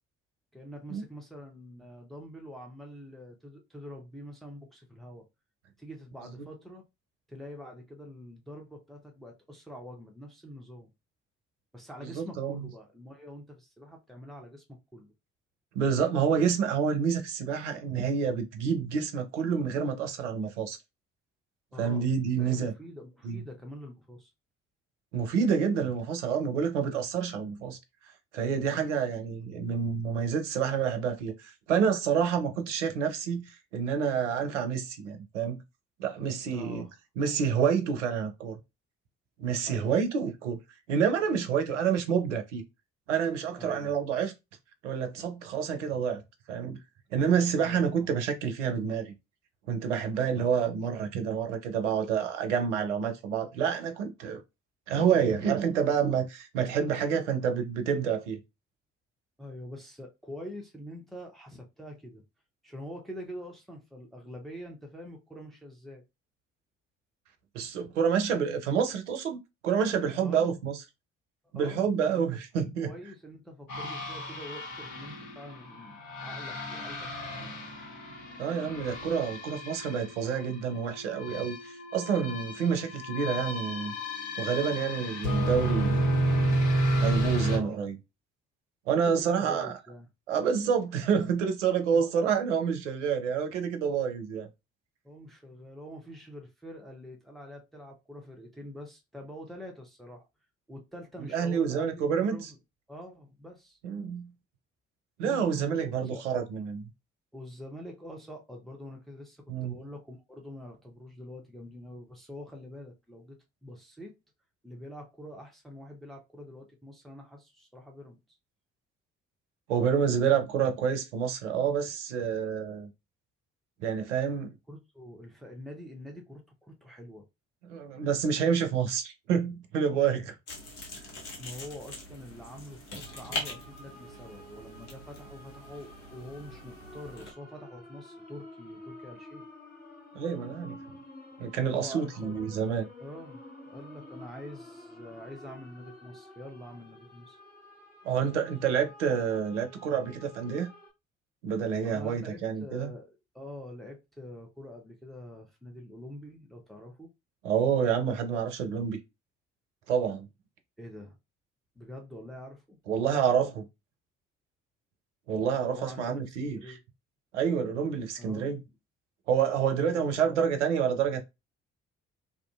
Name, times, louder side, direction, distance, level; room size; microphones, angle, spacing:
voice 1, 0.5-5.3 5.8-6.8 7.3-10.9 11.7-15.1 21.7-24.3 28.6-28.9 36.5-36.9 39.7-39.9 43.6-44.0 47.6-48.1 59.4-62.2 62.6-66.0 70.2-70.6 71.5-72.2 72.8-77.6 87.5-87.8 88.9-90.1 91.9-92.3 95.0-100.3 100.7-102.6 102.9-103.8 105.2-106.3 107.3-114.2 114.6-118.2 124.7-127.3 131.4-139.4 141.6-142.6 143.0-147.4 151.8-157.1 160.8-161.2 161.8-162.8 165.6-166.8 168.2-168.5 169.8-170.5, left 1 dB, ahead, 0.8 m, -45 dB
voice 2, 12.0-12.7 15.8-20.8 21.8-22.7 23.2-23.4 25.1-27.8 28.3-35.6 36.0-36.8 37.2-38.6 39.4-40.6 40.9-42.6 43.1-44.3 44.8-46.2 46.5-46.8 47.1-49.1 49.7-54.4 54.9-58.4 67.5-70.8 71.5-72.9 78.4-83.9 84.4-86.1 87.0-88.0 88.9-89.7 90.3-94.5 101.3-102.5 103.8-104.3 105.2-106.8 109.5-109.7 119.7-122.9 123.8-124.5 127.6-130.4 140.1-140.8 141.4-142.9 148.0-150.7 151.4-152.9 157.4-159.0 159.9-160.3 162.9-163.7 165.3-166.8 167.3-168.6 169.3-171.2, right 7 dB, 80° right, 0.5 m, -28 dB
sound 1, 73.7-87.6, right 1 dB, 55° left, 1.4 m, -31 dB
sound 2, 130.5-137.3, left 2 dB, 70° left, 1.1 m, -42 dB
sound 3, 133.0-150.9, left 1 dB, 25° left, 1.5 m, -50 dB
2.5 x 2.5 x 2.3 m
figure-of-eight pair, 45°, 35 cm